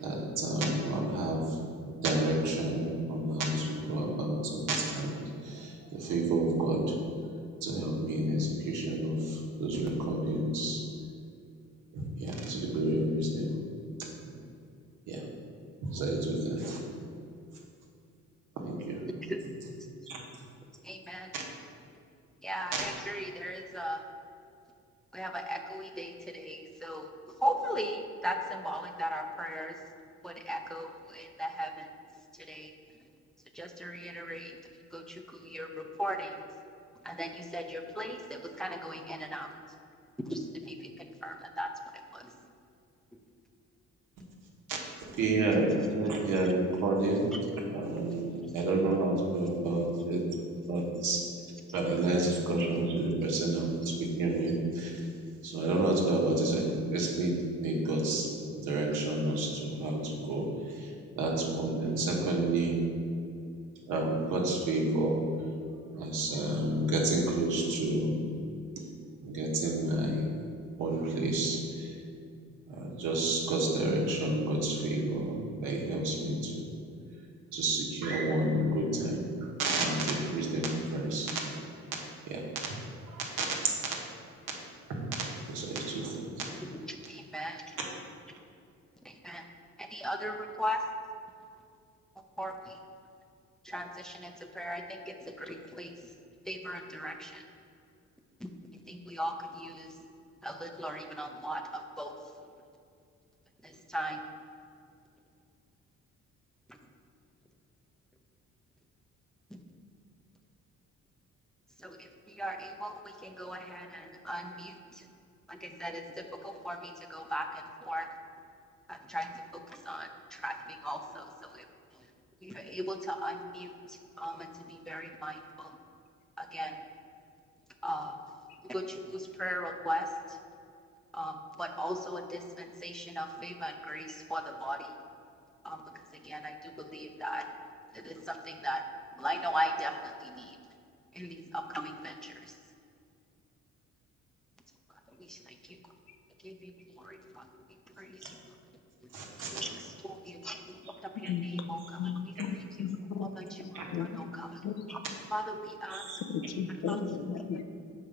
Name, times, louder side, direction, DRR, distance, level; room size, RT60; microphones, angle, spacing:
voice 1, 0.0-6.8 7.6-10.8 11.9-13.6 15.1-15.2 15.8-16.8 18.6-19.0 20.1-20.2 21.3-21.4 44.7-44.8 45.2-47.3 47.7-50.2 50.7-51.2 51.7-55.0 55.4-58.3 58.6-60.9 61.2-62.7 63.9-65.2 65.9-68.1 69.2-70.3 70.8-72.0 72.7-76.7 77.5-81.3 82.3-82.4 83.1-83.5 85.5-86.3 149.1-149.6 153.7-153.8 155.9-156.2, right 2 dB, 85° right, -1 dB, 1.2 m, -30 dB
voice 2, 20.8-21.3 22.4-24.0 25.1-27.1 27.4-29.8 30.2-31.9 32.4-32.7 33.5-34.5 34.9-36.4 37.0-39.5 40.2-41.7 42.1-42.3 48.3-48.5 86.9-87.7 89.0-89.4 89.8-90.8 92.4-92.8 93.6-95.9 96.5-97.4 98.4-99.9 100.4-102.1 103.6-104.2 106.7-106.8 109.5-109.6 111.8-115.1 115.5-118.1 118.9-121.7 122.4-125.7 126.4-126.8 127.8-128.1 128.6-130.4 131.1-134.9 135.6-135.8 136.2-137.5 137.9-138.8 139.2-140.6 141.1-142.5 145.2-145.8 146.4-146.7 147.0-147.5 148.0-148.3 149.4-152.6 152.9-154.6 154.9-155.0 155.3-156.2 156.7-157.2 157.5-157.6, equal, ahead, 3 dB, 0.6 m, -38 dB
voice 3, 151.3-153.3 153.9-154.3 154.6-154.9 156.3-157.6, left 6 dB, 60° left, 8 dB, 0.5 m, -35 dB
5.6 x 4.7 x 5.0 m, 2.5 s
cardioid pair, 90°, 30 cm